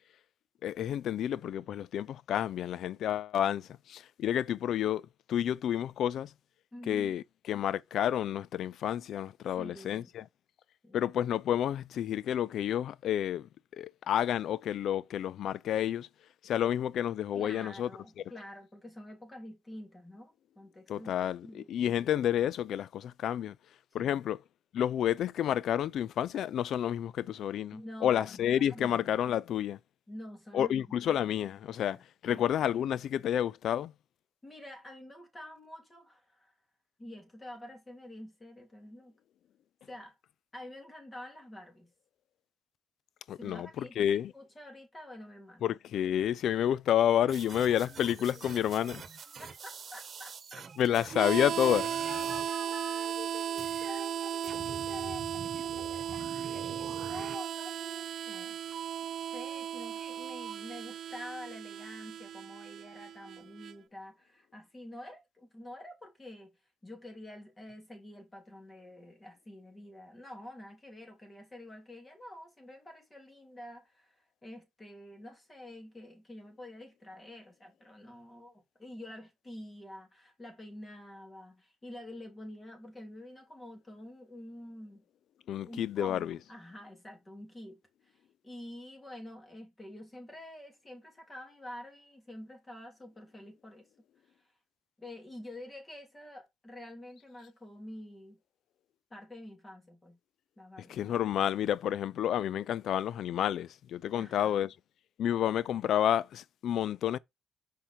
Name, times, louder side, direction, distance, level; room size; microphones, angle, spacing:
voice 1, 0.6-6.3 6.9-10.2 10.9-13.5 13.8-16.1 16.4-17.9 20.9-23.5 23.9-24.4 24.7-29.8 30.5-32.0 32.2-33.9 43.3-44.3 45.6-49.0 50.8-51.9 85.5-86.4 100.9-104.7 105.2-107.2, left 10 dB, 70° left, 0.4 m, -30 dB
voice 2, 6.7-7.2 9.6-10.1 10.8-11.0 17.3-22.0 24.0-24.2 27.7-29.2 30.1-30.9 31.9-32.5 34.4-36.5 37.0-39.2 39.9-40.1 40.5-41.9 43.4-45.6 49.4-50.7 52.0-66.5 66.8-85.0 85.6-88.2 88.4-93.8 95.0-98.4 99.1-100.2 100.6-101.2 104.1-104.7 105.3-105.8, left 1 dB, 20° left, 3.3 m, -48 dB
sound 1, 47.3-51.3 51.6-52.5 53.6-54.0 54.4-57.4, right 5 dB, 45° right, 1.4 m, -46 dB
Harmonica, 51.1-63.7, right 9 dB, 65° right, 0.5 m, -36 dB
5.6 x 5.2 x 4.4 m
cardioid pair, 90°, 0 cm